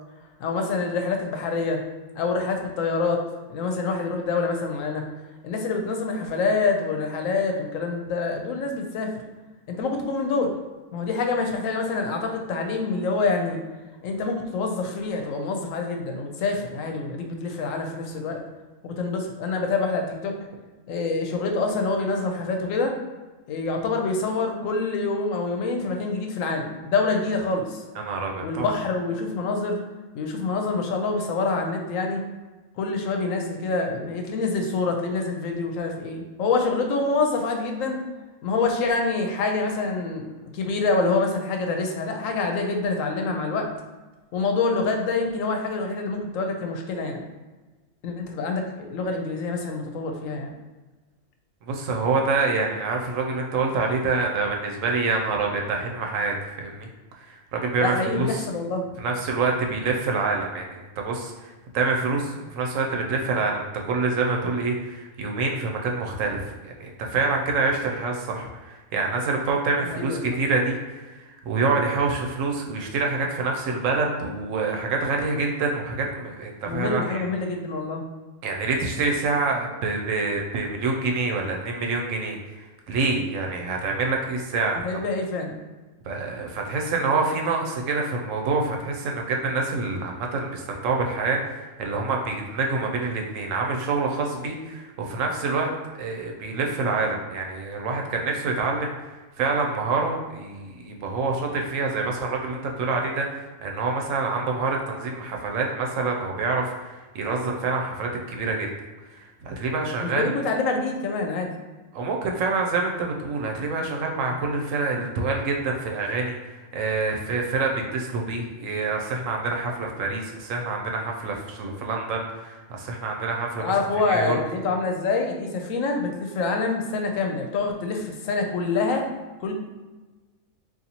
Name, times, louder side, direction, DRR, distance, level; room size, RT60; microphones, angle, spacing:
voice 1, 0.4-1.8 2.2-3.2 3.5-5.0 5.4-9.1 9.7-10.5 10.9-13.6 14.0-18.4 18.8-20.3 20.9-23.0 23.5-27.8 28.4-29.8 30.1-32.2 32.8-38.0 38.4-40.3 40.5-43.7 44.3-47.2 48.0-50.5 57.8-58.8 69.8-70.4 76.6-78.0 84.8-85.6 110.0-111.5 123.6-129.1 129.4-129.5, left 3 dB, 90° left, 3 dB, 1.0 m, -26 dB
voice 2, 28.0-28.7 51.6-56.9 57.3-58.4 59.0-71.2 71.5-77.2 78.4-82.4 82.9-84.8 86.0-95.7 96.0-108.7 109.1-110.3 111.9-123.7 124.1-124.4, right 3 dB, 80° right, 1 dB, 1.0 m, -26 dB
4.0 x 2.6 x 2.8 m, 1.2 s
omnidirectional pair, 1.3 m